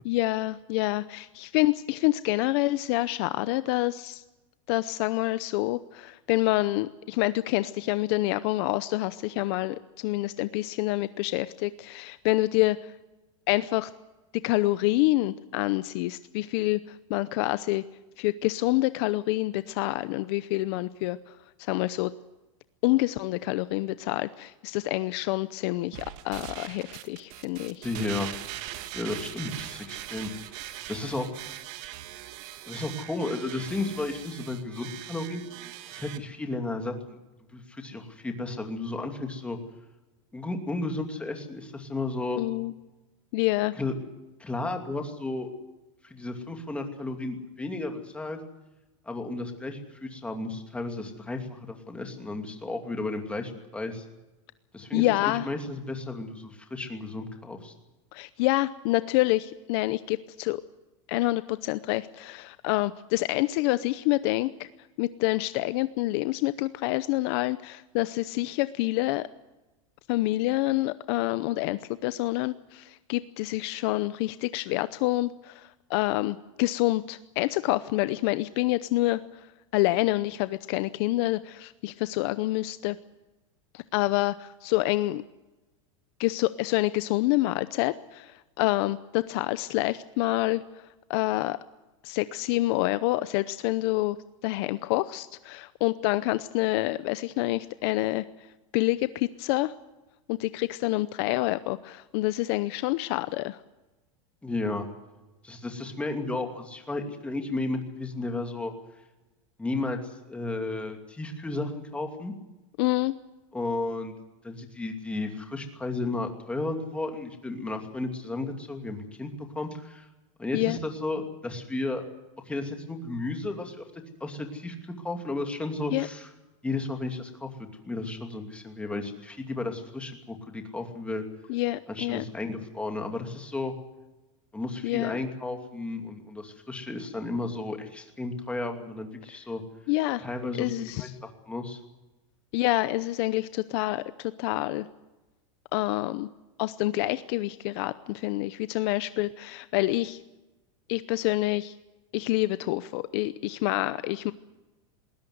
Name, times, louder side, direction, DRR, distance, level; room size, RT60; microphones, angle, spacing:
voice 1, 0.0-4.2 4.7-12.9 13.5-13.9 14.4-17.8 18.2-21.3 21.6-22.1 22.8-27.9 42.4-42.7 43.3-43.7 54.9-55.5 58.1-60.6 61.1-64.7 65.0-69.3 70.1-79.2 79.7-83.0 83.7-85.2 86.2-90.6 91.1-91.6 92.0-94.2 94.4-98.2 98.7-99.7 100.3-103.6 112.8-113.1 120.5-120.8 125.9-126.1 131.5-132.2 134.8-135.2 139.9-140.2 140.6-141.1 142.5-144.9 145.7-146.3 146.6-150.2 150.9-151.7 152.1-154.3, left 18 dB, 50° left, 14 dB, 0.7 m, -27 dB
sound 1, 25.9-36.2, right 14 dB, 50° right, 1.6 m, -41 dB
voice 2, 27.8-28.3 28.9-31.3 32.7-35.4 35.9-37.2 37.5-39.6 40.3-42.4 43.8-43.9 44.4-45.5 46.0-48.4 49.1-54.0 54.7-57.7 104.4-104.9 105.4-108.7 109.6-112.3 113.5-114.1 114.4-120.1 120.4-122.0 122.5-126.3 126.6-127.5 127.8-131.2 131.9-133.7 134.5-139.6 140.2-140.7 141.0-141.8, left 2 dB, 5° left, 4 dB, 2.6 m, -33 dB
20.0 x 19.5 x 7.9 m, 1.1 s
supercardioid pair, 150°, 16 cm